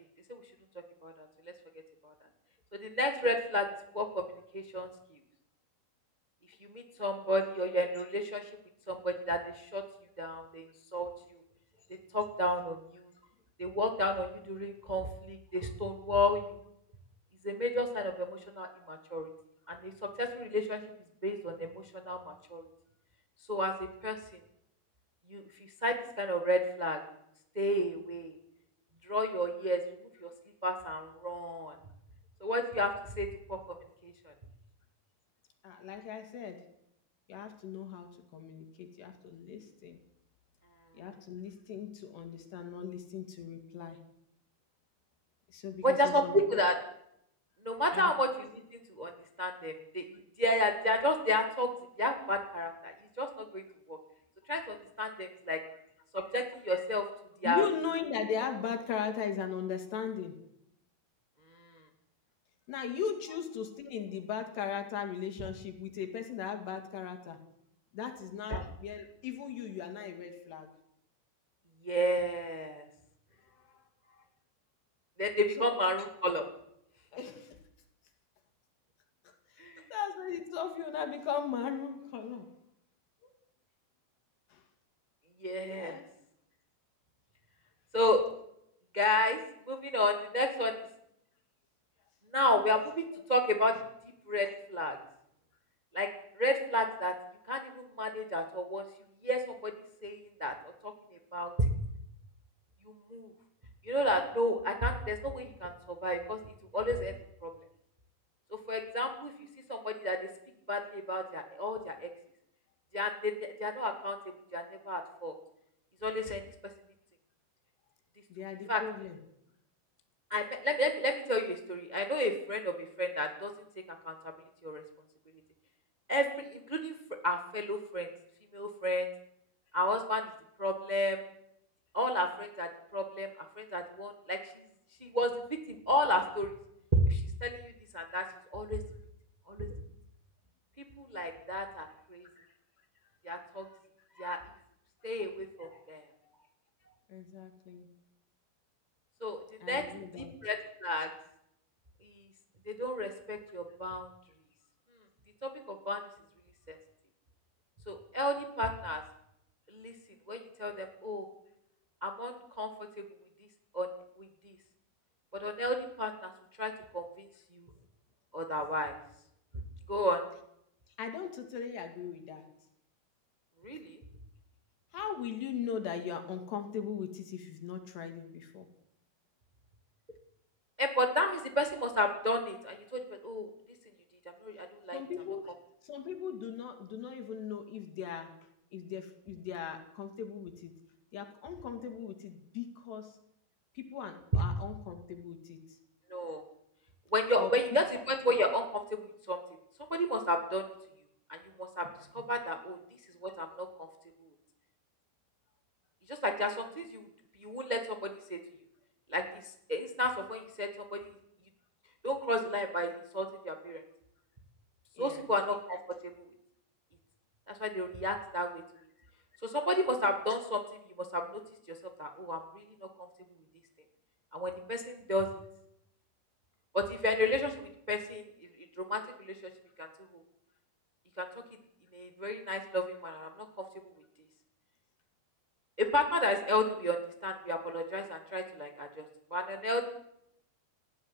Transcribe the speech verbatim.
they say we shouldn't talk about that, so let's forget about that. So the next red flag is poor communication skills. If you meet somebody or you're in a relationship with somebody that they shut you down, they insult you, they talk down on you, they walk down on you during conflict, they stonewall you, is a major sign of emotional immaturity. And a successful relationship is based on emotional maturity. So as a person, you if you sight this kind of red flag, stay away, draw your ears, remove your slippers and run. So what do you have to say to poor communication? Uh, like I said, you have to know how to communicate. You have to listen. You have to listen to understand, not listen to reply. So But because there's some people sometimes, that no matter how yeah, much you listen to understand them, they they are, they are just they are toxic, they have bad character. It's just not going to work. So trying to understand them is like subjecting yourself to their you knowing view. that they have bad character is an understanding. Mm. Now you choose to stay in the bad character relationship with a person that have bad character. That is not where even you, you are not a red flag. Yes. Then they become So maroon color. that's when it's of you now become maroon color. Yeah. Yes. So, guys, moving on. The next one is now we are moving to talk about the deep red flags. Like red flags that you can't even manage at all. Once you hear somebody saying that or talking about it, you move. You know that no, I can't, there's no way you can survive because it will always end in problem. So, for example, if you see somebody that they speak badly about their all their exes, they are they, they are not accountable, they are never at fault. It's always saying this person did thing, this They to me. are In the fact, problem. I me- let me, let me let me tell you a story. I know a friend of a friend that doesn't take accountability or responsibility. Every, including fr- our fellow friends, female friends, our husband is the problem. All our friends are the problem. Our friends are the one. Like she's she was the victim. All our stories. If she's telling you this and that, she's always the victim. Always the victim. People like that are crazy. They are toxic. They are evil. Stay away from them. Exactly. So the I agree next with deep that. red flags is they don't respect your boundaries. Hmm, the topic of boundaries is really sensitive. So elderly partners listen when you tell them, "Oh, I'm uncomfortable with this or with this," but unhealthy partners will try to convince you otherwise. Go on. I don't totally agree with that. Really? How will you know that you are uncomfortable with it if you've not tried it before? Eh, but that means the person must have done it, and you told the person, "Oh, this thing you did, I'm not, I don't like Some it. I'm not people, comfortable." some people do not do not even know if they are if they if they are comfortable with it. They are uncomfortable with it because people are, are uncomfortable with it, No. When you're or when you get to the people. point where you're uncomfortable with something, somebody must have done it to you, and you must have discovered that oh, this is what I'm not comfortable with. It's just like there are some things you you won't let somebody say to you. Like this instance of when you said somebody you don't cross the line by insulting your parents. So those people are Yes. not comfortable with it. That's why they react that way to it. So somebody must have done something, you must have noticed yourself that oh, I'm really not comfortable with this thing. And when the person does it, but if you're in a relationship with the person, in a romantic relationship, you can tell who you can talk it in a very nice, loving manner. I'm not comfortable with this. A partner that is healthy, we understand, we apologize and try to like adjust. But an healthy,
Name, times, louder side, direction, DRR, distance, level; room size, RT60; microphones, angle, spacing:
voice 1, 2.8-3.7 3.9-4.2 4.5-4.9 6.7-8.4 8.9-9.8 10.2-10.6 10.9-11.1 12.1-12.8 13.6-16.4 17.4-19.3 19.7-19.9 20.2-20.8 21.2-22.6 23.5-23.7 24.0-24.2 25.3-25.4 25.8-27.0 27.5-28.3 29.0-29.8 30.2-30.3 30.6-31.7 32.4-33.6 34.0-34.3 45.8-46.8 47.6-48.6 49.0-49.1 49.4-50.0 50.4-51.7 52.0-53.6 53.9-54.0 54.5-55.6 56.1-57.0 57.4-57.6 68.5-68.6 71.8-72.8 75.2-76.4 79.6-79.8 85.4-86.0 87.9-88.2 88.9-89.4 89.7-90.8 92.3-93.7 94.3-95.0 95.9-96.1 96.4-97.1 97.5-98.8 99.2-99.7 100.0-100.9 101.3-101.7 103.1-103.3 103.8-106.4 106.7-107.1 107.4-107.5 108.7-109.3 109.7-110.3 110.7-112.1 112.9-114.1 114.5-115.3 116.0-116.4 118.7-118.8 120.3-123.5 124.0-124.1 124.6-124.8 126.1-126.9 127.2-128.1 128.5-129.1 129.7-130.2 130.6-131.2 131.9-133.3 133.6-134.4 135.0-135.3 135.7-136.5 136.9-137.6 137.9-138.2 138.5-138.8 139.5-139.7 141.0-142.3 143.2-143.6 144.2-144.4 145.0-146.0 149.2-149.8 150.2-151.1 152.7-154.1 155.7-156.0 156.7-156.8 157.9-159.0 159.7-159.9 160.3-161.2 162.0-162.7 163.7-163.9 165.4-166.3 166.6-167.2 168.3-168.9 169.9-170.2 173.6-173.9 180.8-183.5 184.4-185.0 196.1-196.4 197.1-198.8 199.3-199.4 199.9-200.6 201.3-201.9 202.1-202.8 203.2-203.7 206.1-207.1 207.4-208.4 209.1-209.2 209.7-211.0 212.0-213.8 215.0-215.8 217.6-218.6 219.4-220.6 221.0-221.2 222.0-222.6 224.3-225.3 226.7-228.2 228.8-229.5 229.8-229.9 231.2-231.3 231.9-233.3 235.8-237.0 237.2-239.0 239.3-239.9, left 1 dB, 80° right, 5 dB, 0.4 m, -32 dB
voice 2, 35.6-36.7 37.3-40.0 40.9-44.0 45.5-46.6 47.9-48.1 57.4-60.4 62.7-67.4 67.9-70.7 73.4-73.8 75.6-75.8 77.1-77.6 79.2-82.5 83.2-83.3 84.5-84.6 85.6-86.1 118.3-119.2 141.8-141.9 143.6-143.8 147.1-147.9 149.6-150.4 171.0-172.5 174.9-178.7 184.9-185.6 185.8-188.3 188.7-190.7 191.1-193.2 193.8-195.6 197.4-197.8 215.0-215.3, left 8 dB, 90° left, 6 dB, 4.6 m, -38 dB
19.0 x 15.0 x 9.9 m, 0.76 s
omnidirectional pair, 4.7 m